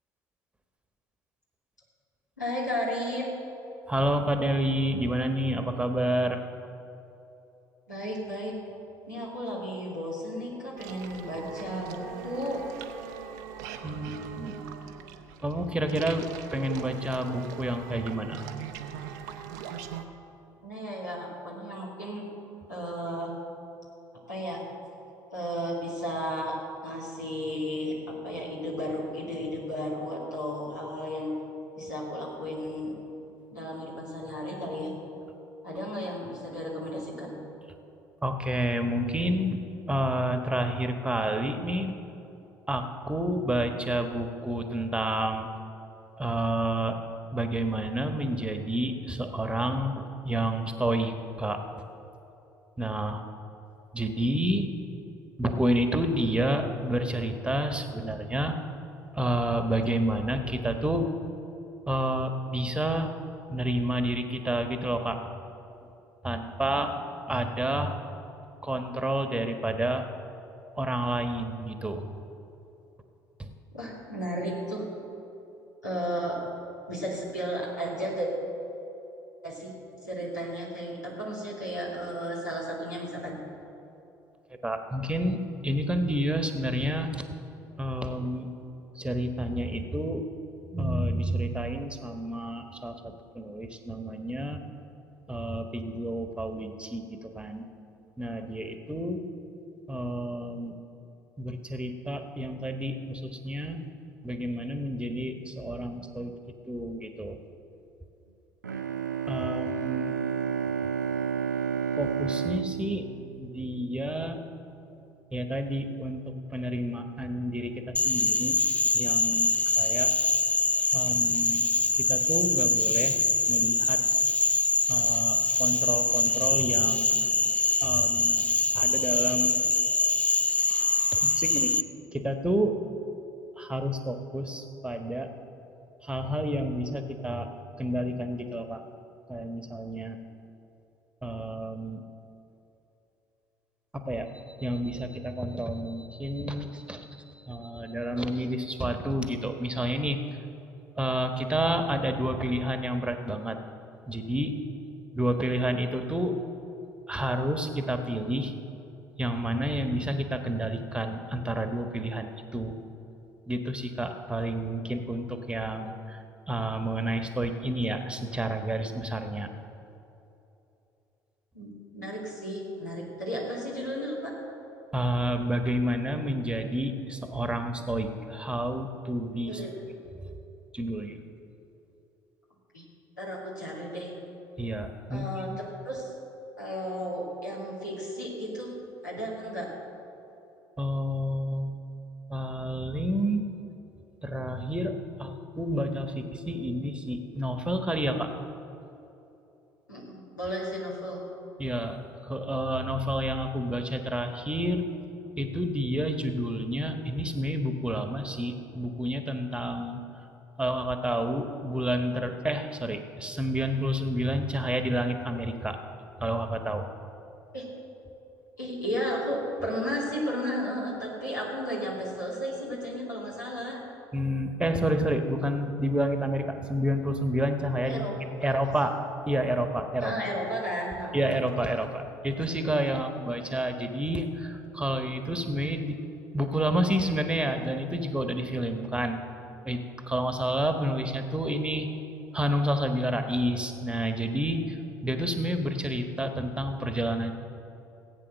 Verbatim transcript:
Hai Karin, Halo Kak Deli, gimana nih? Apa kabar? baik-baik. Ini aku lagi bosen nih Kak, pengen baca buku. Kamu kira-kira pengen baca buku yang kayak gimana? Ini ya ya, pokoknya yang mungkin eh, apa ya eh, bisa ngasih apa ya ide baru, ide-ide baru atau hal-hal yang bisa aku lakuin dalam kehidupan sehari-hari kali ya. Ada nggak yang bisa direkomendasikan? Oke, mungkin eh, terakhir kali nih aku baca buku tentang eh, bagaimana menjadi seorang yang stoik, Kak. Nah, jadi buku ini tuh dia bercerita sebenarnya eh, bagaimana kita tuh eh, bisa nerima diri kita gitu loh Kak, tanpa ada kontrol daripada orang lain gitu. Wah, menarik tuh. Eh, Bisa disepil aja gak, gak sih ceritanya kayak apa maksudnya kayak eh, salah satunya misalkan. Oke Kak, mungkin ini kan dia sebenarnya em, ceritanya itu eh, diceritain sama salah satu penulis namanya eh, Piggio Paolucci gitu kan. Nah dia itu em, bercerita yang tadi khususnya bagaimana menjadi seorang stoik itu gitu. Em, Fokusnya sih dia ya tadi untuk penerimaan diri kita sendiri yang kayak em, kita tuh nggak boleh melihat eh, kontrol-kontrol yang em, ada dalam musik ini. Kita tuh harus fokus pada hal-hal yang bisa kita kendalikan gitu loh Kak. Kayak misalnya em, apa ya yang bisa kita kontrol mungkin eh, dalam memilih sesuatu gitu. Misalnya nih eh, kita ada dua pilihan yang berat banget. Jadi dua pilihan itu tuh harus kita pilih yang mana yang bisa kita kendalikan antara dua pilihan itu. Gitu sih Kak, paling mungkin untuk yang uh, mengenai stoik ini ya secara garis besarnya. Menarik sih, menarik. Tadi apa sih judulnya lupa? Uh, bagaimana menjadi seorang stoik? How to be Jadi, stoic judulnya. oke, ntar aku cari deh. Iya, Eh, mungkin Terus kalau yang fiksi gitu ada enggak? uh, paling terakhir aku baca fiksi ini sih novel kali ya Kak. Mm-mm, boleh sih novel. Ya, ke- eh, novel yang aku baca terakhir itu dia judulnya ini sebenarnya buku lama sih. Bukunya tentang kalau kakak tahu bulan ter eh sorry sembilan puluh sembilan cahaya di langit Amerika. Kalau kakak tahu. Eh, ih, iya aku pernah sih pernah, eh, tapi aku nggak nyampe selesai sih bacanya kalau nggak salah. Hmm, eh sorry sorry bukan di langit Amerika sembilan puluh sembilan cahaya di langit Eropa. Eropa. Iya Eropa Ah, Eropa. Eropa kan? Iya Ah, Eropa Eropa. Itu sih kak yang aku baca. Jadi kalau itu sebenarnya di- buku lama sih sebenarnya ya dan itu juga udah difilmkan. Eh, kalau nggak salah penulisnya tuh ini Hanum Salsabila Rais. Nah jadi dia tuh sebenarnya bercerita tentang perjalanan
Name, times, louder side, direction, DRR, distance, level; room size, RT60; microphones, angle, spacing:
voice 1, 2.4-3.3 7.9-8.5 9.1-12.6 20.6-22.3 22.7-23.3 24.3-24.6 25.3-31.3 31.7-32.9 33.5-34.9 35.6-37.4 73.7-74.8 75.8-76.4 76.9-78.3 79.4-79.7 80.0-83.4 171.5-174.3 179.5-179.8 182.7-182.8 183.2-184.1 185.1-185.5 185.8-186.1 186.6-188.7 189.0-189.7 199.9-201.2 217.5-217.8 218.6-223.8 227.8-228.1 228.4-228.5 230.0-231.4, equal, 90° left, -5 dB, 2.6 m, -34 dB
voice 2, 3.9-6.4 13.8-14.6 15.4-18.4 38.2-39.6 39.9-41.9 42.7-45.5 46.2-47.0 47.3-51.6 52.8-53.2 53.9-54.7 55.4-58.6 59.1-61.1 61.9-63.1 63.5-65.2 66.2-66.9 67.2-68.0 68.6-70.0 70.7-72.1 73.4-73.5 84.6-87.3 87.8-88.5 88.9-90.3 90.7-94.6 95.3-97.6 98.2-99.2 99.9-100.8 101.4-103.8 104.2-106.3 106.7-107.4 109.3-110.2 112.0-113.1 113.4-114.4 115.3-118.6 118.9-120.1 120.9-121.7 121.9-123.2 123.5-124.0 124.9-127.3 127.8-128.5 128.7-129.6 131.1-131.7 132.1-132.8 133.6-135.3 136.0-137.5 137.8-138.8 139.3-140.2 141.2-142.0 143.9-150.2 151.0-153.6 154.1-154.5 155.1-156.4 157.1-158.5 159.2-162.8 163.5-166.2 166.5-169.5 174.9-179.6 180.7-181.2 184.6-185.6 190.8-191.7 192.3-193.4 194.2-198.3 201.6-202.0 202.2-204.8 205.4-210.0 210.6-215.8 216.2-216.9 224.1-228.1 228.4-229.0 229.3-230.1 231.1-236.0 236.3-239.2 239.6-241.9 242.3-247.3, right 1 dB, 10° right, 6 dB, 1.3 m, -29 dB
sound 1, 10.8-20.0, right 9 dB, 70° right, 0.8 m, -41 dB
Bowed string instrument, 108.6-114.2, right 7 dB, 85° right, 0.4 m, -31 dB
Frog, 118.0-131.8, left 3 dB, 15° left, 0.4 m, -24 dB
17.0 x 8.5 x 6.5 m, 2.9 s
figure-of-eight pair, 55°, 9 cm